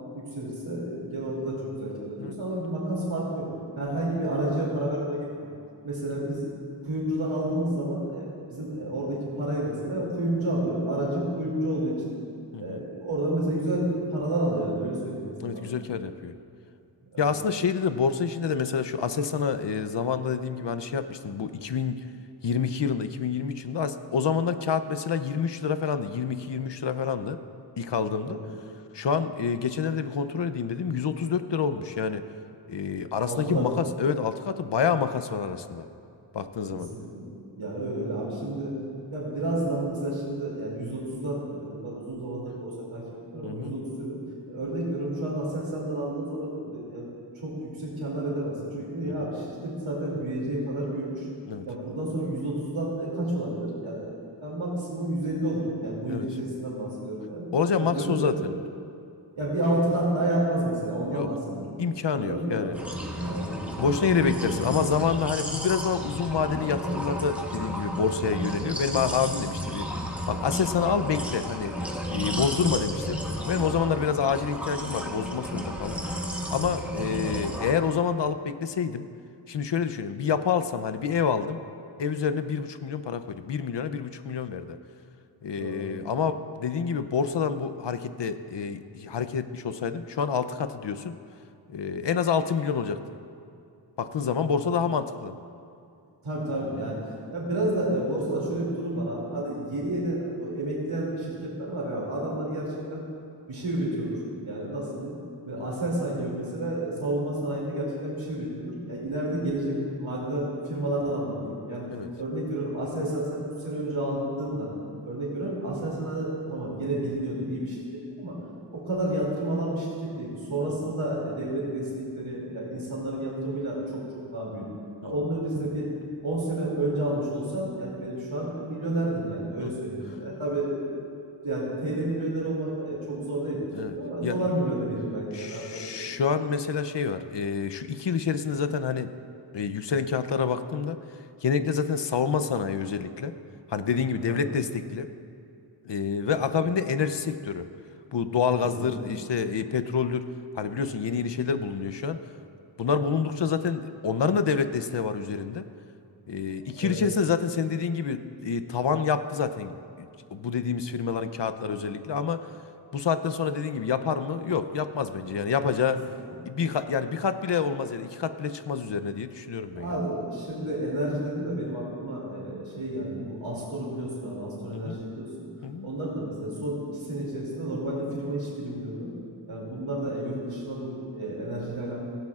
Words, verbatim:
yükselirse genel olarak daha çok güzel kâr Hı ediyorsun ama bir makas farkı yok. Herhangi bir aracıya para vermene gerek yok. Mesela biz kuyumcudan aldığımız zaman, eee, bizim, eee, oradaki parayı mesela kuyumcu alıyor. Aracım kuyumcu olduğu için, Hı hı. eee, oradan mesela güzel paralar alıyor yani öyle söyleyeyim ben sana. Evet, güzel kâr yapıyor. Ya, aslında şeyde de borsa işinde de mesela şu Aselsan'a, eee, zamanında dediğim gibi, hani, şey yapmıştım bu iki bin yirmi iki yılında, iki bin yirmi üç yılında as o zamanlar kâğıt mesela yirmi üç lira falandı. yirmi iki yirmi üç lira falandı ilk aldığımda. Şu an, eee, geçenlerde bir kontrol edeyim dedim, yüz otuz dört lira olmuş yani. Eee, arasındaki altı katı. makas evet altı katı bayağı makas var arasında baktığın zaman. Kesinlikle. Yani öyle abi şimdi ya biraz daha mesela şimdi yani yüz otuzdan eee, ben uzun zamandır borsa takip Hı etmiyorum ama hı. yüz otuz dedim. Örnek veriyorum şu an Aselsan'dan aldığım zaman e, ya çok yüksek kârlar edemezsin. Çünkü niye abi şirket zaten büyüyeceği kadar büyümüş. Evet. Ya bundan sonra yüz otuzdan e, kaç olabilir? Yani ben maksimum yüz elli olurum. Yani bu yıl Evet. içerisinden bahsediyorum yani. Olacak maks o Öyle zaten. olunca ya bir altından daha yapmaz mesela ondan Yok. bahsediyorum. İmkânı yok Anladın mı? yani. Boşuna yere beklersin ama zamanla, hani, bu biraz daha uzun vadeli yatırımlarda dediğim gibi borsaya yöneliyor. Benim a abim demişti bir, "Bak Aselsan'ı al bekle, hani, iii, bozdurma." demişti. Benim o zamanlar biraz acil ihtiyacım vardı, bozulmasın falan. Ama, eee, eğer o zaman da alıp bekleseydim, şimdi şöyle düşünüyorum, bir yapı alsam, hani, bir ev aldım, ev üzerine bir buçuk milyon para koydum. bir milyona bir buçuk milyon verdi. Eee, ama dediğin gibi borsadan bu hareketle, eee, hareket etmiş olsaydım şu an altı katı diyorsun. Eee, en az altı milyon olacaktı. Baktığın zaman borsa daha mantıklı. Tabii tabii yani. Ya biraz da ya borsada şöyle bir durum var abi. Hadi yeni yeni bu emekleyen şirketler var ya. Adamlar gerçekten bir şey üretiyordur. Yani nasıl diyeyim? Ve Aselsan gibi mesela e, savunma sanayinde gerçekten bir şey üretiyordur. Yani ileride gelecek vadeden firmalardan alman gerekiyor. Yani Evet. örnek veriyorum Aselsan sen üç sene önce aldığında örnek veriyorum Aselsan hadi tamam yine biliniyordu iyi bir şirketti ama o kadar yatırım alan bir şirket değil. Sonrasında e, devlet destekleri yani insanların yatırımıyla çok çok daha büyüdü. Ya onun öncesinde bir on sene önce almış olsam yani ben şu an milyonerdim yani öyle Evet. söyleyeyim. E, tabii yani T L milyoner olmak e, çok zor değildir. Evet. Ama Ya, dolar milyoneriyim belki yani abi öyle söyleyeyim. şu an mesela şey var, eee, şu iki yıl içerisinde zaten, hani, eee, yükselen kâğıtlara baktığımda genellikle zaten savunma sanayi özellikle, hani, dediğin gibi devlet destekli, eee, ve akabinde enerji sektörü. Bu doğalgazdır, işte, eee, petroldür, hani, biliyorsun yeni yeni şeyler bulunuyor şu an. Bunlar bulundukça zaten onların da devlet desteği var üzerinde. Eee, iki yıl Evet. içerisinde zaten senin dediğin gibi, eee, tavan yaptı zaten bu dediğimiz firmaların kâğıtları özellikle ama bu saatten sonra dediğin gibi yapar mı? Yok, yapmaz bence. Yani yapacağı bir kat yani bir kat bile olmaz yani iki kat bile çıkmaz üzerine diye düşünüyorum ben yani. Abi şimdi enerji dedin de benim aklıma e, şey geldi. Bu Astor'u biliyorsun abi. Astor Hı hı. Enerji'yi biliyorsun. Hı hı. Onlar da mesela son iki sene içerisinde normalde firma hiç bilinmiyordu. Yani bunlar da e, yurt dışına da bu e, enerjiyle alakalı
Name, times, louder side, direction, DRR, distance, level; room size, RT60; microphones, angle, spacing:
voice 1, 0.1-3.5 3.7-5.3 5.8-6.4 6.8-11.9 12.6-15.7 17.1-17.3 28.2-28.4 33.2-33.6 36.7-37.2 37.6-38.7 39.1-44.2 44.5-47.0 47.3-51.3 51.7-54.2 54.4-57.4 57.8-58.4 59.4-61.6 62.1-62.8 63.2-63.6 64.4-64.6 77.0-77.1 85.6-85.8 94.6-94.7 96.2-103.0 103.5-105.2 105.4-111.9 112.2-114.7 115.0-118.4 118.7-121.9 122.1-124.0 124.3-124.6 125.0-125.8 126.2-130.7 131.4-133.6 133.9-136.1 144.1-144.4 146.5-146.6 148.8-149.1 156.7-157.0 169.7-175.3 175.8-179.1 179.5-182.1, right 1 dB, 80° right, -5 dB, 2.7 m, -30 dB
voice 2, 12.5-12.8 15.4-16.3 17.2-22.0 22.4-27.4 27.8-28.4 28.9-32.2 32.7-35.9 36.3-36.9 43.4-43.7 49.0-49.3 51.5-51.7 56.1-56.3 57.5-58.6 61.1-61.3 61.8-62.8 63.8-69.9 70.3-71.7 72.1-76.0 76.5-79.1 79.5-81.6 82.0-84.8 85.4-91.2 91.7-93.0 94.0-95.3 105.6-105.8 111.9-112.1 120.8-120.9 125.0-125.1 129.6-129.7 133.7-133.9 134.2-134.5 135.3-139.1 139.5-141.0 141.4-143.3 143.7-145.1 145.8-147.7 148.1-150.3 150.6-152.2 152.8-155.6 156.3-162.5 162.9-166.1 166.5-170.0 174.7-175.0 175.6-175.9, left 6 dB, 65° left, 11 dB, 0.7 m, -28 dB
sound 1, 62.7-77.7, equal, 5° right, 1.4 m, -32 dB
17.5 x 16.0 x 2.4 m, 2.4 s
wide cardioid pair, 85°, 46 cm